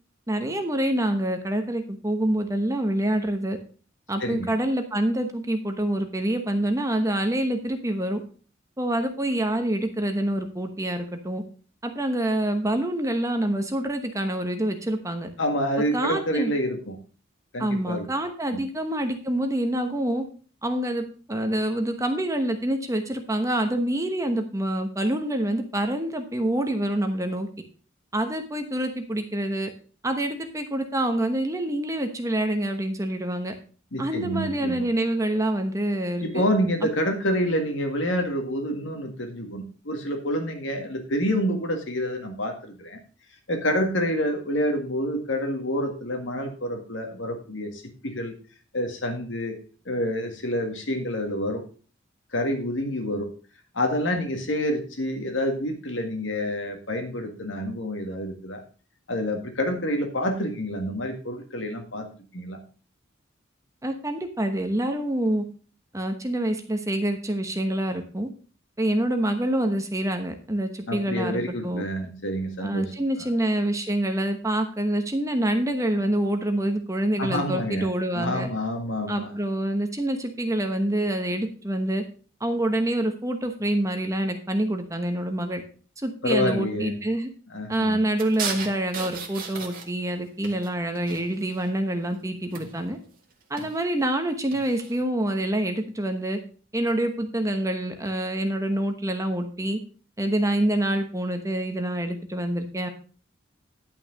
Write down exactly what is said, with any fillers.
நெறைய முறை நாங்க கடற்கரைக்கு போகும்போதெல்லாம் விளையாடுறது. அப்ப சரிங்க. கடல்ல பந்த தூக்கி போட்டு ஒரு பெரிய பந்தம்னா, அது அலையில திருப்பி வரும். இப்போ அத போய் யார் எடுக்கிறதுன்னு ஒரு போட்டியா இருக்கட்டும். அப்புறம் அங்க பலூன்கள்லாம் நம்ம சுடுறதுக்கான ஒரு இது வச்சிருப்பாங்க. ஆமா. இப்ப அது காத்து கடற்கரையில இருக்கும். கண்டிப்பா ஆமா. இருக்கும். காத்து ம். அதிகமா அடிக்கும்போது என்னாகும், அவங்க அத அத இது கம்பிகள்ல திணிச்சு வச்சிருப்பாங்க. அத மீறி அந்த ம பலூன்கள் வந்து பறந்து அப்படியே ஓடி வரும் நம்மள நோக்கி. அத போய் துரத்தி பிடிக்கிறது. அத எடுத்துட்டு போய் குடுத்தா அவங்க வந்து, "இல்ல நீங்களே வச்சு விளையாடுங்க" அப்படின்னு சொல்லிடுவாங்க. அந்த நிச்சயமா, மாதிரியான நிச்சயமா. நினைவுகள்லாம் வந்து இருக்கு. இப்போ நீங்க இந்த அப் கடற்கரையில நீங்க விளையாடுற போது இன்னொன்னு தெரிஞ்சுக்கணும். ஒரு சில குழந்தைங்க, இல்ல பெரியவங்க கூட செய்றத நான் பார்த்திருக்கிறேன். அ கடற்கரையில விளையாடும்போது, கடல் ஓரத்துல, மணல் பரப்புல வரக்கூடிய சிப்பிகள், அ சங்கு, அ சில விஷயங்கள் அதுல வரும். கரை ஒதுங்கி வரும். அதெல்லாம் நீங்க சேகரிச்சு, ஏதாவது வீட்டுல நீங்க பயன்படுத்தின அனுபவம் ஏதாவது இருக்குதா? அதுல அப்படி கடற்கரையில பார்த்திருக்கீங்களா? அந்த மாரி பொருட்களை எல்லாம் பார்த்திருக்கீங்களா? அ கண்டிப்பா. இது எல்லாரும் அ சின்ன வயசுல சேகரிச்ச விஷயங்களா இருக்கும். இப்ப என்னோட மகளும் அத செய்றாங்க. அந்த சிப்பிகளா அப்படியா? Very good. இருக்கட்டும். அ சரிங்க. அ சந்தோஷம். சின்ன சின்ன விஷயங்கள் அது பார்க்க இந்த சின்ன நண்டுகள் வந்து ஓடும்போது குழந்தைகள் அத ஆமாங்க. தொரத்திட்டு ஓடுவாங்க. ஆமா, ஆமா, ஆமா. அப்புறம் இந்த சின்ன சிப்பிகள வந்து அத எடுத்துட்டு வந்து, அவங்க உடனே ஒரு ஃபோட்டோ ஃப்ரேம் மாரிலாம் எனக்கு பண்ணி குடுத்தாங்க என்னோட மகள். சுத்தி அத பரவாயில்லையே! ஒட்டிட்டு, அ ஆஹ. நடுவுல வந்து அழகா ஒரு ஃபோட்டோ ஒட்டி, அது கீழலாம் அழகா எழுதி வண்ணங்கள்லாம் தீட்டி குடுத்தாங்க. அந்த மாரி நானும் சின்ன வயசுலயும் அதெல்லாம் எடுத்துட்டு வந்து, என்னுடைய புத்தகங்கள், அ என்னோட நோட்லலாம் ஒட்டி, இது நான் இந்த நாள் போனது, இத நான் எடுத்துட்டு வந்திருக்கேன்.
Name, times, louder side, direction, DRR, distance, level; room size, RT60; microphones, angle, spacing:
voice 1, 0.3-3.6 4.1-8.2 8.8-11.4 11.8-15.3 15.9-16.5 17.6-20.2 20.6-27.5 28.1-29.7 30.0-33.5 34.0-36.4 63.8-65.4 65.9-68.3 68.8-71.9 72.6-78.5 79.1-82.0 82.4-85.6 86.0-87.3 87.7-93.0 93.5-96.4 96.7-99.8 100.2-102.9, right 1 dB, 15° right, 6 dB, 1.0 m, -26 dB
voice 2, 15.4-17.0 17.5-18.1 18.5-18.6 33.9-34.9 36.2-43.0 43.5-48.3 48.7-49.6 49.9-51.6 52.3-53.3 53.7-58.6 59.1-62.1 62.3-62.6 70.9-72.9 77.2-77.9 78.1-79.3 86.2-87.0 87.5-88.0, equal, 70° left, 4 dB, 1.8 m, -28 dB
sound 1, 88.2-90.1 90.4-91.7 92.5-93.0 93.4-93.8 94.5-95.0, right 5 dB, 45° right, 2.0 m, -36 dB
11.0 x 5.9 x 5.1 m, 0.39 s
head